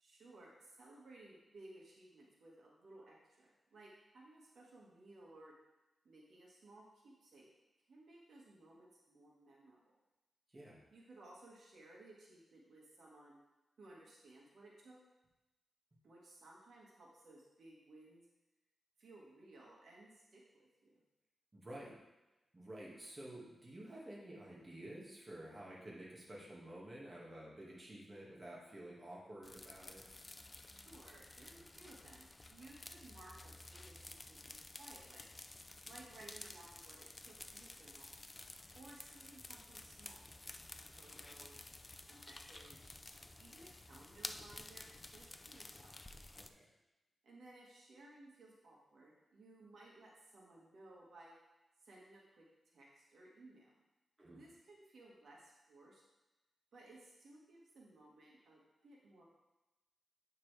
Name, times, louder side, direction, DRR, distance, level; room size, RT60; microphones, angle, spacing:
voice 1, 0.0-5.5 6.0-7.5 7.9-9.9 10.9-13.4 13.8-15.0 16.0-18.3 19.0-21.0 30.7-35.3 35.8-38.1 38.7-40.3 40.8-41.6 42.1-42.9 43.4-46.0 47.2-51.4 51.8-53.8 54.3-56.0 56.7-59.2, right 2 dB, 70° right, -4 dB, 1.8 m, -59 dB
voice 2, 10.5-10.8 21.5-22.0 22.5-30.0 46.3-46.7 54.2-54.4, right 1 dB, 25° right, -5 dB, 2.0 m, -51 dB
sound 1, 29.4-46.5, left 2 dB, 25° left, 0.4 m, -53 dB
8.7 x 5.7 x 3.4 m, 1.0 s
wide cardioid pair, 100°, 0 cm